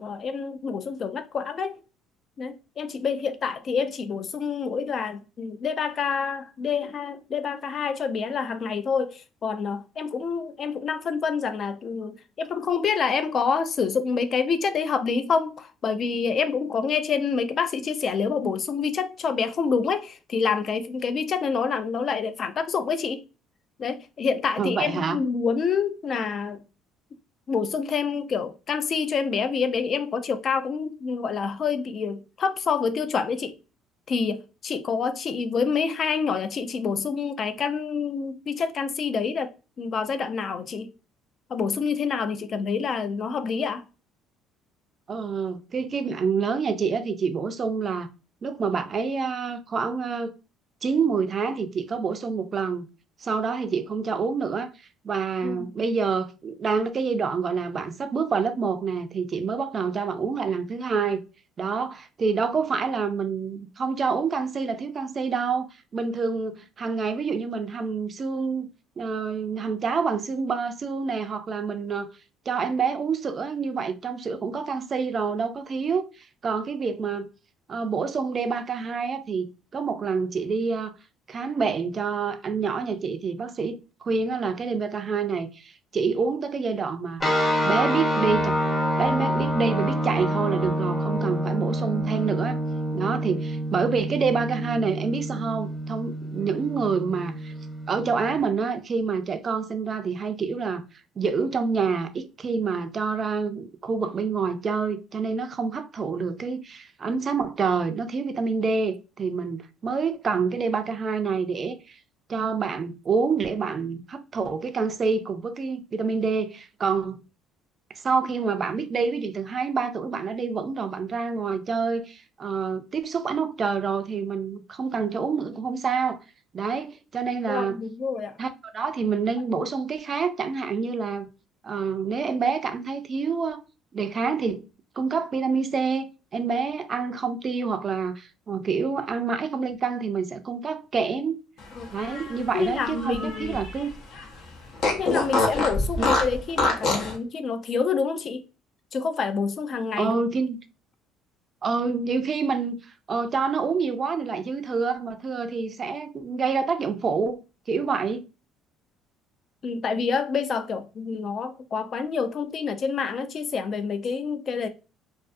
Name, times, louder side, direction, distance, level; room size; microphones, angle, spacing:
voice 1, 0.0-1.8 2.4-23.2 23.8-26.6 27.5-33.6 34.1-39.5 39.8-40.9 41.5-43.8 55.4-55.7 127.5-128.4 141.8-141.9 142.5-143.6 144.9-148.5 148.9-150.2 159.6-164.7, left 5 dB, 40° left, 0.3 m, -27 dB
voice 2, 24.6-25.2 45.1-48.1 48.4-50.3 50.8-52.9 53.2-54.7 55.0-61.2 61.6-68.7 69.0-72.1 72.5-76.0 76.4-77.3 77.7-81.0 81.3-83.8 84.0-87.2 87.6-88.6 89.0-92.6 92.9-97.5 97.9-100.8 101.2-112.0 112.3-117.2 118.0-126.2 126.5-127.8 128.4-131.3 131.6-133.6 133.9-134.6 135.0-141.4 141.9-143.9 146.0-146.1 150.0-150.6 151.6-152.8 153.1-157.4 157.7-158.2, right 5 dB, 35° right, 0.3 m, -27 dB
sound 1, 87.2-98.4, equal, 15° left, 0.7 m, -27 dB
Fart, 141.8-143.9 144.2-144.3 144.8-147.1, left 2 dB, 65° left, 0.7 m, -25 dB
2.4 x 2.3 x 2.4 m
cardioid pair, 115°, 0 cm